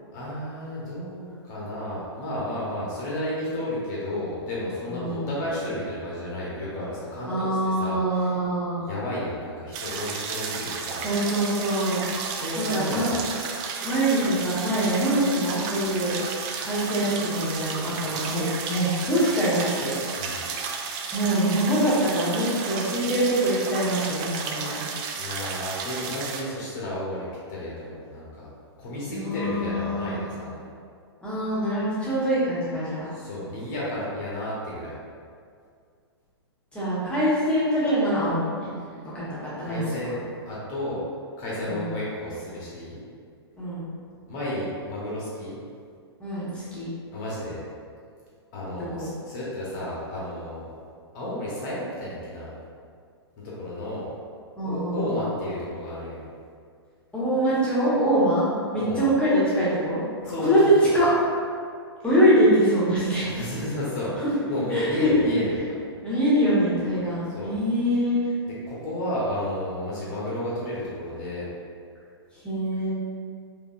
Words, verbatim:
ああ、どうかな。まあまあまあ、それなりに人おるけど、でもそんなごった返しとるみたいな感じじゃないよ。よくあるさ、観光地でさ、ああ、やばいやん。なんか人多多すぎてさ、そうそうそう。そういうだから、のマレーシアとかタイ、山口もそういう海鮮市場みたいなのあったのがもう、もうすぐ使いますよ。もう長かったから、もっと聞いてるとこ行きたいなと思ったね。いやー、でもマジでそしたら青森ぴったりやと思う。なんか、混みすぎてるみたいなのがないでさ、ああ、ああ、なるほど。ちょうどいい感じか、じゃあ。そう、賑やかやなーってぐらい。じゃあ、海鮮トレーナー青森。わかったわかった。メ海鮮、モっとこあと、海鮮う。うん。もう一個おすすめしていい？うん。前、マグロ好き？うん、好き。あ、マジで。あの、どこ？そそれやったらさ、あの、青森最北やんけな、のところの、あお大間っていうところがあるんよ。あ。大間町大間めっ大間。ちゃ北海道近いとこそう函そうそうそう。館近っ。泳いでいけそう、マジで。そうそうそう。もう見え、見える見えるんよ。見えるよね、海岸。そう。へえ。で、ここは、あの、マジマグロが取れるところで、へえ。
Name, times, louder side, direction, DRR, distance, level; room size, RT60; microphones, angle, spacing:
voice 1, 0.1-8.3 8.8-11.1 12.3-13.2 20.2-20.4 25.2-28.5 28.8-30.5 33.1-34.9 39.6-41.0 41.4-43.0 44.3-45.6 47.1-47.6 48.5-50.7 51.1-52.5 53.4-54.1 54.6-56.3 58.7-59.1 60.2-60.9 63.3-64.1 64.5-65.5 67.3-67.6 68.7-71.4, left 1 dB, 45° left, -6 dB, 1.1 m, -32 dB
voice 2, 4.9-5.3 7.2-8.8 11.0-12.0 12.5-13.1 13.8-16.2 16.6-20.0 21.1-24.8 29.1-30.3 31.2-33.1 36.7-38.7 39.1-39.9 41.7-41.9 43.6-43.9 46.2-46.9 48.9-49.1 54.6-55.2 57.1-60.6 60.9-61.1 62.0-63.5 64.2-64.3 64.7-65.1 66.0-68.2 72.4-72.9, equal, 10° left, -10 dB, 1.3 m, -24 dB
sound 1, 9.7-26.4, right 5 dB, 30° right, 0.3 m, -33 dB
3.8 x 3.3 x 2.5 m, 2.2 s
hypercardioid pair, 125°, 14 cm